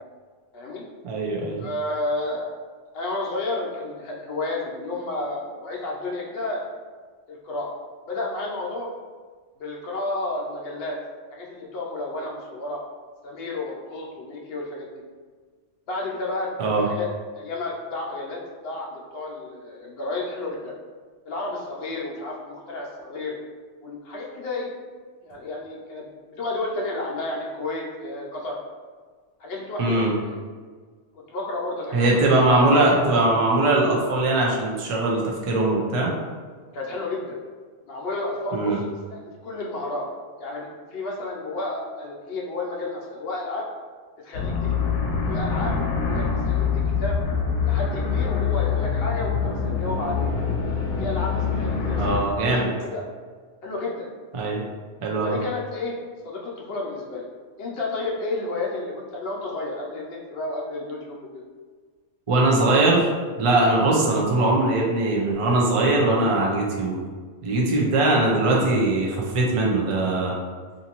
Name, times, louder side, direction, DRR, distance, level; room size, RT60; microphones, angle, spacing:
voice 1, 1.0-1.6 16.6-16.9 29.8-30.1 31.9-36.1 38.5-38.8 52.0-52.7 54.3-54.6 55.0-55.4 62.3-63.1 63.4-67.0 67.4-70.3, right 2 dB, 50° right, -3 dB, 0.4 m, -21 dB
voice 2, 1.6-2.5 2.9-6.7 7.3-7.7 8.1-8.9 9.6-11.0 11.3-12.8 13.2-15.0 15.9-17.1 17.4-20.7 21.3-23.4 23.8-24.7 25.2-28.6 29.4-30.4 31.1-32.0 32.6-33.2 36.7-37.4 37.9-40.1 40.4-43.6 44.2-44.7 45.3-47.2 47.6-50.3 51.0-52.0 52.5-53.0 53.6-54.1 55.2-56.0 56.2-57.3 57.6-61.4, left 2 dB, 65° left, -2 dB, 0.7 m, -31 dB
sound 1, 44.3-52.2, left 6 dB, 90° left, 0.9 m, -25 dB
2.6 x 2.6 x 2.8 m, 1.5 s
omnidirectional pair, 1.2 m